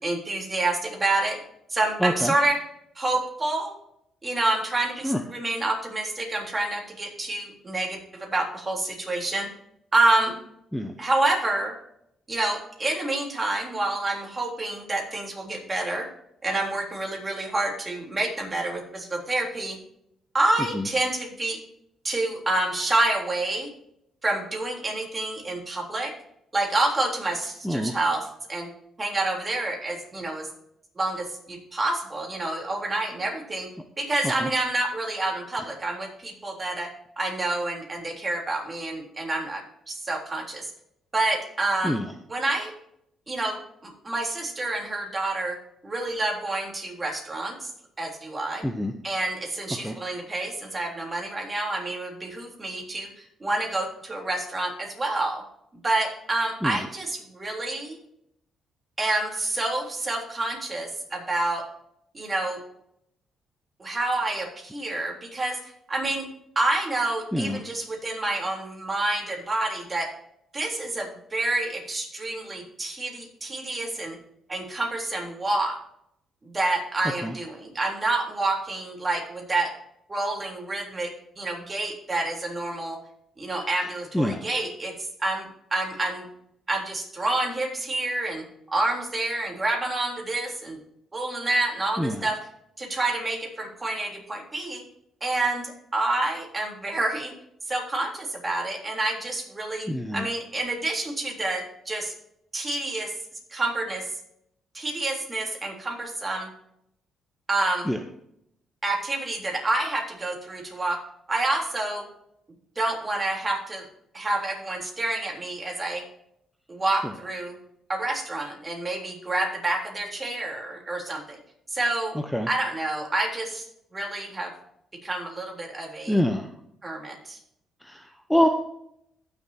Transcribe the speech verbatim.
enthusiastic about it. So I'm, I'm Okay. sort of hopeful. You know, I'm trying to just Hmm. remain optimistic. I'm trying not to get too negative about the whole situation. Um, Hmm. However, you know, in the meantime, while I'm hoping that things will get better, and I'm working really, really hard to make them better with physical therapy, I Mhm. tend to be to um, shy away from doing anything in public. Like I'll go to my sister's Oh. house and hang out over there as you know as long as you possible, you know, overnight and everything. Because I Okay. mean, I'm not really out in public. I'm with people that I, I know and and they care about me, and and I'm not self conscious. But um, Yeah. when I, you know, m- my sister and her daughter really love going to restaurants, as do I. Mhm. And it's, since she's Okay. willing to pay, since I have no money right now, I mean, it would behoove me to want to go to a restaurant as well. But um, I Yeah. just really am so self-conscious about, you know, how I appear because I mean, I know Yeah. even just within my own mind and body that this is a very extremely tedi- tedious and, and cumbersome walk that I am Okay. doing. I'm not walking like with that rolling rhythmic, you know, gait that is a normal, you know, ambulatory Yeah. gait. It's I'm I'm I'm I'm just throwing hips here and arms there and grabbing onto this and pulling that and all this Yeah. stuff to try to make it from point A to point B. And I am very self-conscious about it. And I just really, I Yeah. mean, in addition to the just tedious cumberness tediousness and cumbersome um, Yeah. activity that I have to go through to walk. I also don't want to have to have everyone staring at me as I walk Sure. through a restaurant and maybe grab the back of their chair or, or something. So Okay. I don't know. I just really have become a little bit of a Yeah. hermit. Well,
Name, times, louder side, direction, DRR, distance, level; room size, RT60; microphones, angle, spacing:
voice 1, 0.0-1.4 1.7-2.6 3.0-3.7 4.2-9.5 9.9-10.3 11.0-11.8 12.3-16.1 16.4-19.8 20.3-21.6 22.0-23.7 24.2-26.1 26.5-28.7 29.0-30.5 31.0-33.7 34.0-36.9 37.2-40.7 41.1-42.0 42.3-42.7 43.3-45.6 45.8-47.7 48.0-48.6 49.0-55.4 55.8-58.0 59.0-61.6 62.1-62.6 63.8-66.3 66.6-70.1 70.5-74.2 74.5-75.8 76.4-79.7 80.1-83.0 83.4-86.3 86.7-90.8 91.1-92.4 92.8-94.8 95.2-97.3 97.7-102.1 102.5-103.1 103.5-104.1 104.7-106.5 107.5-107.9 108.8-111.0 111.3-112.0 112.8-113.9 114.1-116.0 116.7-117.6 117.9-121.4 121.7-122.2 122.5-123.7 123.9-124.5 125.0-126.2 126.8-127.4, right 2 dB, 25° right, 0 dB, 3.6 m, -28 dB
voice 2, 2.0-2.3 5.0-5.2 10.7-10.9 20.7-20.9 27.6-27.9 41.8-42.1 48.6-48.9 49.8-49.9 56.6-56.8 67.3-67.6 77.2-77.3 84.1-84.5 92.0-92.2 99.9-100.3 107.9-108.0 122.3-122.5 126.1-126.5 127.8-128.5, left 1 dB, 5° left, 5 dB, 0.8 m, -25 dB
15.5 x 7.0 x 2.8 m, 0.75 s
cardioid pair, 90°, 0 cm